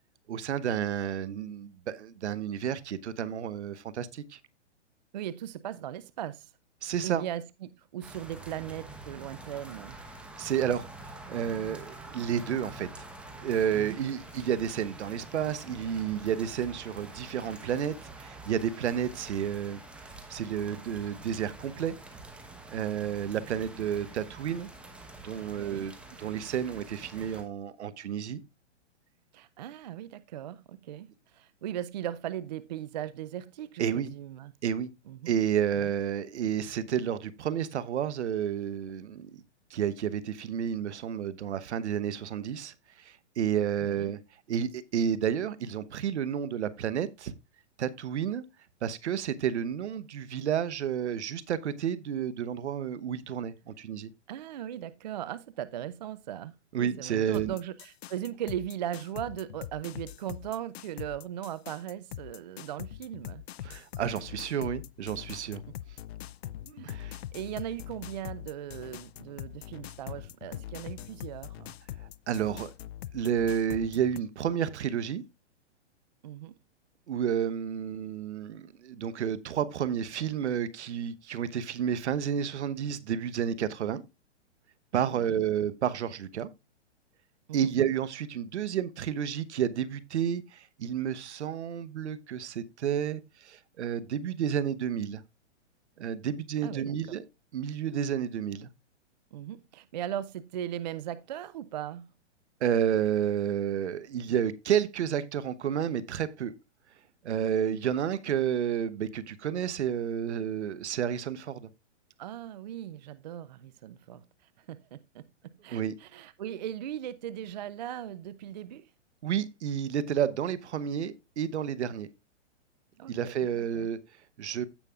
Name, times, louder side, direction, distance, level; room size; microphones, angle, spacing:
voice 1, 0.3-4.4 6.8-7.2 10.4-13.1 13.4-21.9 22.7-24.7 25.2-28.4 33.8-34.1 34.6-34.9 35.3-39.4 39.7-44.2 44.5-47.3 47.8-48.4 48.8-54.1 56.7-57.5 63.6-65.6 66.6-67.2 72.3-72.7 73.1-75.2 77.1-84.0 84.9-86.5 87.5-95.2 96.0-97.2 97.5-98.7 102.6-106.5 107.2-111.7 115.7-115.9 119.2-122.1 123.1-124.0 124.4-124.7, right 9 dB, 70° right, 1.0 m, -31 dB
voice 2, 5.1-6.5 7.0-10.0 13.7-14.0 25.5-25.9 29.3-34.5 35.1-35.4 43.8-44.1 54.3-63.4 65.7-65.8 66.8-71.7 76.2-76.5 85.1-85.4 87.5-87.7 96.6-97.2 99.3-102.1 112.2-114.3 114.6-118.9 123.0-123.5 123.7-123.9, right 11 dB, 40° right, 0.4 m, -38 dB
sound 1, 8.0-27.4, right 2 dB, 5° right, 1.0 m, -46 dB
sound 2, 57.3-74.2, left 12 dB, 60° left, 0.5 m, -43 dB
15.5 x 5.3 x 2.4 m
hypercardioid pair, 150°, 36 cm